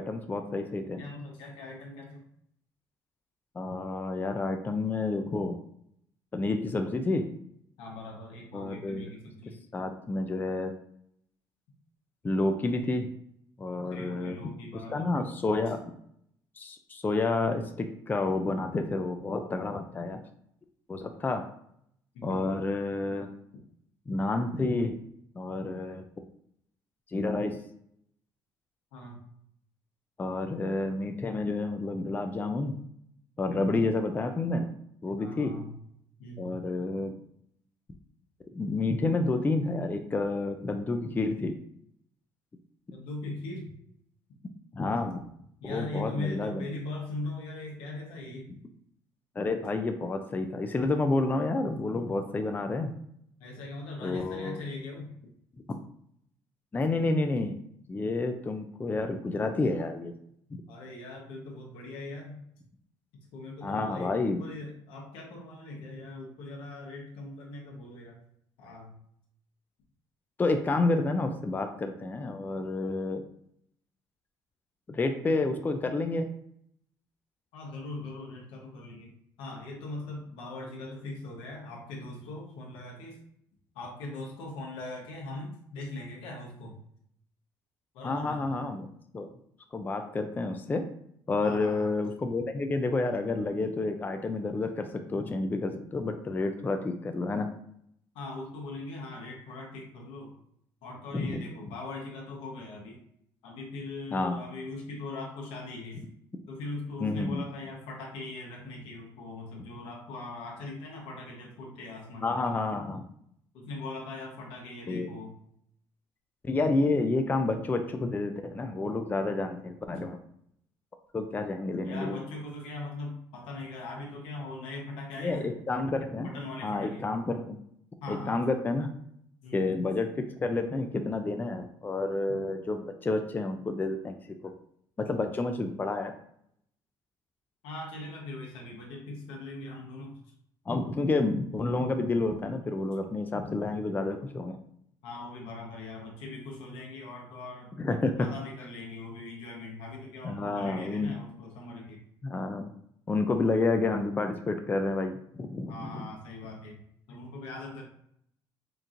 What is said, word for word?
Items बहुत सही सही थे। क्या मतलब, क्या क्या आइटम क्या थे? आ, यार आइटम में देखो, पनीर की सब्जी थी। हाँ बराबर, एक हो गई और पनीर की उसके सब्जी। साथ में जो है लौकी भी थी। और ओके ओके, लौकी उसका ना बराबर। सोया सोया स्टिक का वो बनाते थे, वो बहुत तगड़ा बनता है यार। वो सब था। और बिल्कुल। नान थी। और जीरा राइस। हाँ और मीठे में जो है मतलब गुलाब जामुन और रबड़ी जैसा बताया तुमने, वो भी हाँ थी। हाँ बिल्कुल। और मीठे में दो तीन था यार, एक अ, कद्दू की खीर थी। कद्दू की खीर? हाँ, वो यार ये तो बहुत मैं तो मजेदार बनी। पहली बार सुन रहा हूँ यार, ये क्या देता है ये? अरे भाई ये बहुत सही था, इसीलिए तो मैं बोल रहा हूँ यार, वो लोग बहुत सही बना रहे हैं। ऐसा क्या मतलब, राजस्थानी तो अच्छा नहीं है क्या वो? नहीं नहीं नहीं नहीं नहीं, ये तुमको यार गुजराती है यार ये। अरे यार फिर तो बहुत बढ़िया है यार। इसको मेरे को थोड़ा हाँ भाई भाई। ऊपर। आप क्या करो मालूम है क्या यार, उसको जरा रेट कम करने का बोलो यार। हाँ। तो एक काम करते हैं ना, उससे बात करते हैं और रेट पे उसको कर लेंगे। हाँ जरूर जरूर, रेट का तो कर लेंगे। हाँ ये तो मतलब बावर्ची का तो फिक्स हो गया, आपके दोस्त को फोन लगा के आपके दोस्त को फोन लगा के हम देख लेंगे क्या उसको। हाँ बराबर हाँ ना? हाँ हाँ, उसको उसको बात करते हैं उससे। और हाँ हाँ हाँ। उसको बोलेंगे कि देखो यार, अगर लगे तो एक आइटम इधर उधर कर सकते हो, चेंज भी कर सकते हो, बट रेट थोड़ा ठीक कर लो, है ना। हाँ उसको बोलेंगे, हाँ रेट थोड़ा ठीक कर लो। और तो और ये देखो, बावर्ची का तो हो गया अभी। अभी फिर हाँ। अभी उसकी तो रात को शादी है। तो फिर उसको हम्म उसने बोला हम्म। था यार फटाके ये रखने की उसको, मतलब जो रात को आ- अच्छा दिखता है ना फटाके जब फूटते हैं आसमान हाँ में। हाँ हाँ हाँ हाँ। उसने बोला था यार फटाके ये तो देखो। तो यार ये ये काम बच्चों बच्चों को दे देते हैं ना, वो लोग ज्यादा जानते हैं इस बारे में। तो क्या जाएंगे लेने के यार लिए। बच्चों को तो क्या मतलब पता नहीं, क्या अभी तो क्या वो नए फटाके आए नहीं, ना, एक काम करते हैं। बटन वाले हाँ, एक फटाके। काम करते हैं हाँ एक हाँ। काम करते हैं ना, हम्म। कि बजट फिक्स कर लेते हैं कितना देना है। और जो बच्चे बच्चे हैं उनको दे देते हैं किसी को, मतलब बच्चों में से बड़ा है। हाँ चलेगा, फिर वैसा भी बजट फिक्स कर लेंगे हम दोनों। अब क्योंकि उन लोगों का भी दिल होता है ना, फिर वो लोग अपने हिसाब से लाएंगे तो ज्यादा खुश होंगे। हाँ वो भी बराबर है यार, बच्चे भी खुश हो जाएंगे और तो और मजा भी कर लेंगे, वो भी इंजॉयमेंट। अभी तो क्या उनको हाँ हॉलीडेज है उन ना, उसको समर के। हाँ, उनको भी लगेगा कि हम भी पार्टिसिपेट कर रहे हैं भाई। हाँ हाँ सही बात है, तो उनको भी आदत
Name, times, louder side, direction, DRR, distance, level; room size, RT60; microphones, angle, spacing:
voice 1, 0.0-1.0 3.6-5.6 6.3-7.2 8.5-9.0 9.7-10.7 12.2-13.1 13.6-14.4 14.9-15.8 16.6-20.2 20.9-21.4 22.2-23.3 24.1-25.0 25.4-26.0 27.1-27.6 30.2-32.7 33.4-34.6 35.0-35.5 36.4-37.1 38.5-41.5 44.7-45.2 45.6-46.7 49.4-52.9 54.0-54.6 55.7-55.8 56.7-57.6 57.9-60.1 60.5-60.6 63.6-64.4 70.4-73.2 74.9-76.3 88.0-88.9 89.1-89.3 89.7-90.8 91.3-97.5 101.1-101.4 104.1-104.4 107.0-107.4 112.2-113.0 114.9-115.1 116.4-120.2 121.1-122.2 125.2-126.3 126.6-127.6 128.1-128.9 129.5-134.5 135.0-136.1 140.7-144.6 147.8-148.3 150.2-151.1 152.2-152.7 153.1-156.0, left 3 dB, 20° left, 6 dB, 0.4 m, -29 dB
voice 2, 1.0-2.2 6.4-6.6 7.8-9.6 13.9-15.1 22.1-22.5 28.9-29.2 33.5-33.9 35.2-35.8 36.2-36.5 42.9-43.7 45.6-48.5 53.4-55.2 60.7-62.4 63.3-64.1 64.4-68.2 68.6-69.0 77.5-83.2 83.7-86.8 87.9-88.5 91.4-91.9 98.1-100.3 100.8-103.0 103.4-106.0 106.5-112.6 113.5-115.3 121.8-125.5 126.2-127.1 128.0-128.5 129.4-129.7 137.6-140.2 145.0-147.7 148.2-152.0 155.7-156.8 157.1-157.8, left 2 dB, 85° left, -1 dB, 1.0 m, -40 dB
4.4 x 2.6 x 2.5 m, 0.69 s
cardioid pair, 90°, 9 cm